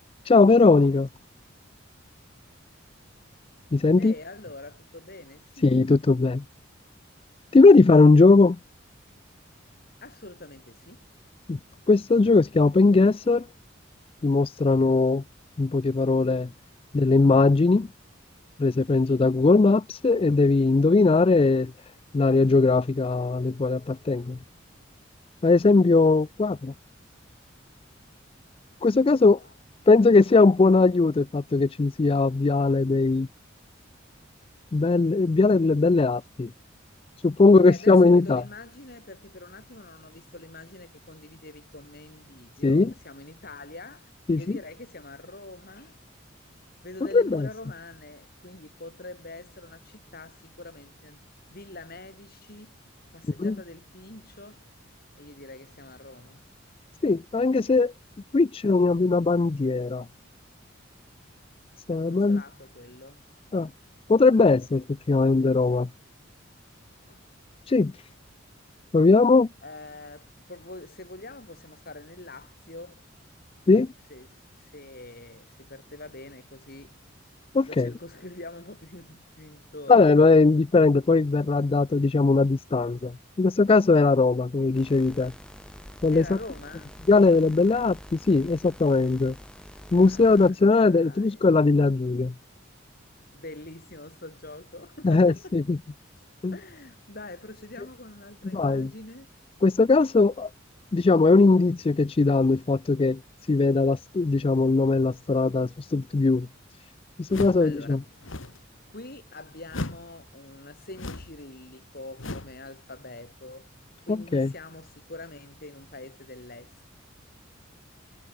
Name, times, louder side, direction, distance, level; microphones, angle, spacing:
voice 1, 0.3-1.1 3.7-4.1 5.6-6.4 7.5-8.6 11.5-11.6 11.9-13.5 14.2-15.2 15.6-16.5 16.9-17.9 18.6-21.7 22.1-24.4 25.4-26.7 28.8-29.4 29.9-33.3 34.7-36.5 37.2-38.4 42.6-42.9 44.3-44.6 47.1-47.5 53.4-53.6 57.0-57.9 58.3-60.1 61.9-62.4 63.5-63.7 64.1-65.9 67.7-67.9 68.9-69.5 73.7-73.9 77.5-77.9 79.9-85.3 86.0-86.2 87.1-89.4 89.9-92.3 95.0-95.8 96.4-96.6 98.5-98.9 99.6-100.5 100.9-103.2 103.5-106.5 107.2-108.0 114.1-114.5, left 3 dB, 30° left, 0.4 m, -20 dB
voice 2, 4.0-5.7 10.0-11.1 16.9-17.1 18.8-19.2 29.4-29.5 37.5-46.0 46.8-51.2 51.5-52.8 53.1-54.7 55.2-56.4 61.9-63.2 67.0-67.3 69.6-73.0 74.1-76.9 77.7-80.2 86.1-87.1 90.1-91.4 93.3-95.5 96.2-99.3 107.6-108.2 108.9-116.9, left 2 dB, 50° left, 4.1 m, -45 dB
sound 1, 84.7-90.5, equal, 5° left, 2.9 m, -46 dB
sound 2, 107.3-107.7 108.2-108.6 109.7-110.1 110.9-111.4 112.2-112.6, left 2 dB, 80° left, 1.8 m, -35 dB
head